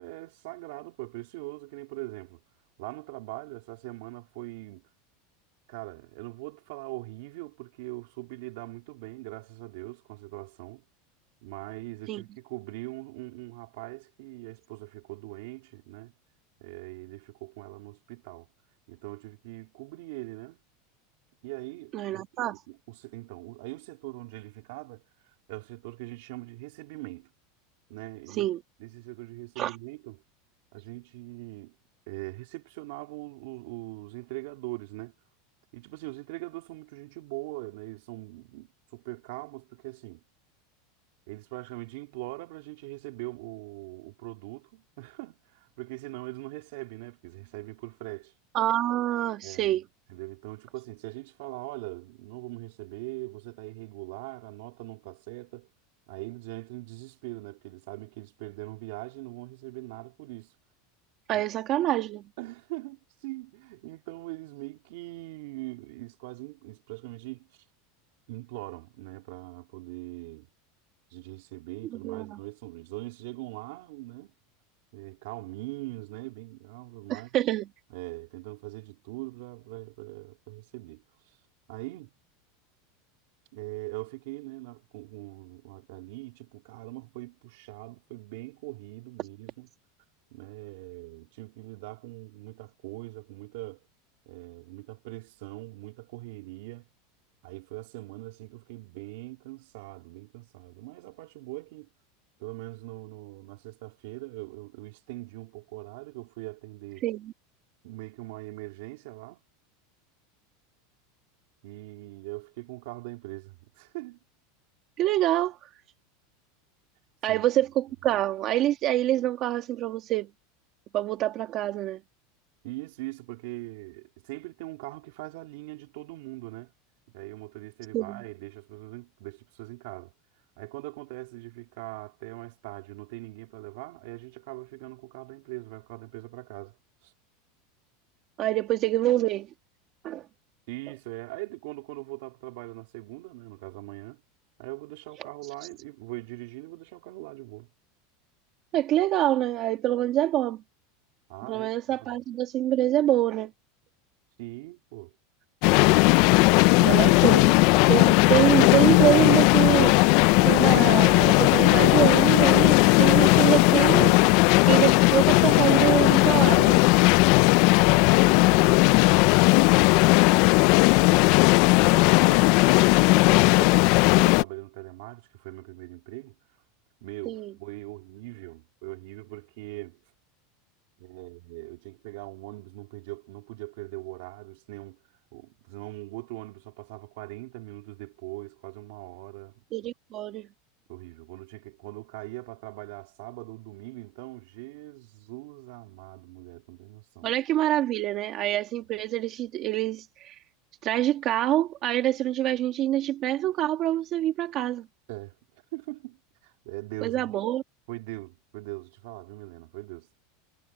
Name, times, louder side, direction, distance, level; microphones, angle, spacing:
voice 1, 0.0-2.4 2.8-4.8 5.7-10.8 11.4-16.1 16.6-18.5 18.9-20.6 21.4-25.0 25.5-27.3 27.9-28.5 28.8-30.2 30.7-31.8 32.1-35.1 35.7-40.2 41.3-48.3 49.4-49.7 50.1-55.7 56.1-60.5 61.3-61.4 62.4-67.5 68.3-70.5 71.1-74.4 74.9-77.4 77.9-81.0 81.7-82.1 83.5-89.7 90.3-93.8 94.3-96.9 97.4-101.9 102.4-107.0 107.8-109.4 111.6-114.2 117.3-117.5 118.0-118.2 122.6-126.7 127.1-130.1 130.6-136.8 137.0-137.1 140.7-144.2 144.6-147.7 151.3-152.2 154.4-155.1 167.1-169.3 169.9-171.2 171.5-176.4 177.0-180.0 181.0-185.0 185.3-189.6 190.9-197.3 205.1-205.4 205.7-207.3 207.9-210.2, right 22 dB, 65° right, 3.8 m, -41 dB
voice 2, 21.9-22.6 28.4-28.6 29.6-29.7 48.5-49.8 61.3-62.2 72.0-72.3 77.1-77.7 107.0-107.3 115.0-115.7 117.2-120.3 120.9-122.0 127.9-128.2 138.4-139.5 140.0-140.2 148.7-150.6 151.5-153.5 156.8-157.6 157.9-160.0 160.4-164.3 164.7-166.8 177.2-177.5 189.7-190.5 197.2-200.4 200.8-204.8 207.0-207.6, right 13 dB, 35° right, 1.6 m, -26 dB
sound 1, 155.6-174.4, left 23 dB, 50° left, 0.5 m, -18 dB
supercardioid pair, 160°, 0 cm